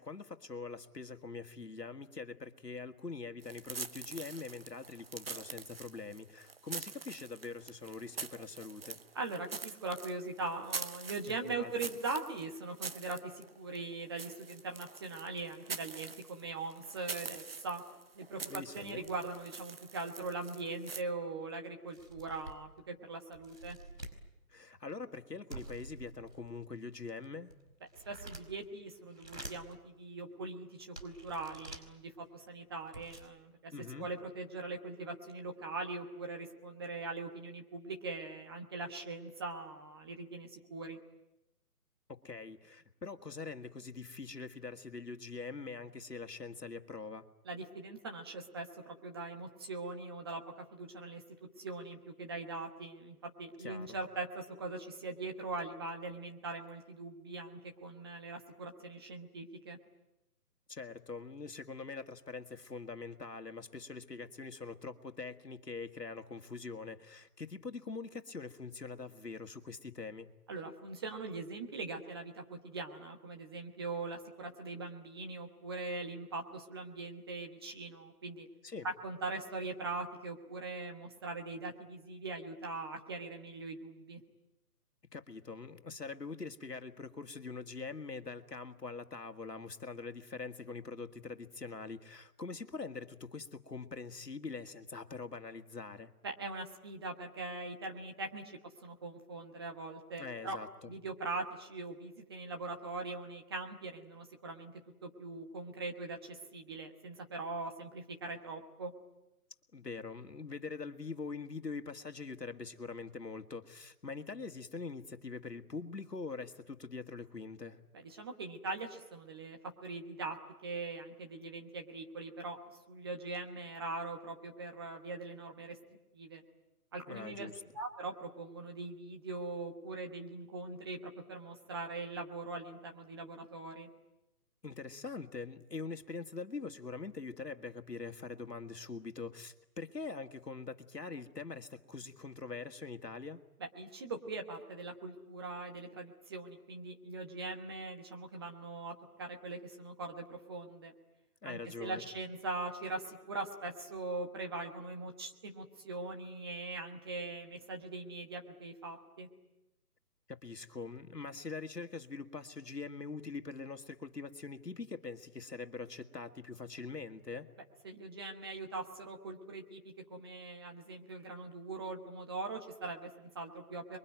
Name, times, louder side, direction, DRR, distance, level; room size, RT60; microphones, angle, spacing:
voice 1, 0.0-9.0 11.3-11.7 18.5-19.1 24.5-27.6 33.7-34.1 42.1-47.3 53.6-53.9 60.7-70.3 78.6-78.9 85.1-96.1 100.2-100.9 109.7-117.8 127.1-127.6 134.6-143.4 151.4-152.1 160.3-167.5, left 4 dB, 80° left, 8 dB, 2.1 m, -44 dB
sound 1, 3.4-21.0, right 5 dB, 40° right, 0.9 m, -45 dB
voice 2, 9.1-17.8 18.1-23.8 28.1-41.0 47.4-51.2 51.6-59.8 70.5-78.5 78.8-84.2 96.2-100.6 100.8-108.9 117.9-120.4 120.6-122.6 122.9-125.8 126.1-126.4 126.9-127.5 127.7-133.9 143.6-150.9 151.4-159.3 167.8-174.0, right 3 dB, 15° right, 3 dB, 1.2 m, -41 dB
sound 2, 21.0-21.1 21.5-21.6 21.9-22.8 23.3-24.2 25.5-26.6 27.2-28.7 29.1-29.7 30.4-30.5 30.9-31.9 32.5-32.6 32.8-33.3, right 1 dB, 85° right, 4.8 m, -48 dB
28.5 x 22.5 x 9.2 m, 0.90 s
figure-of-eight pair, 150°, 48 cm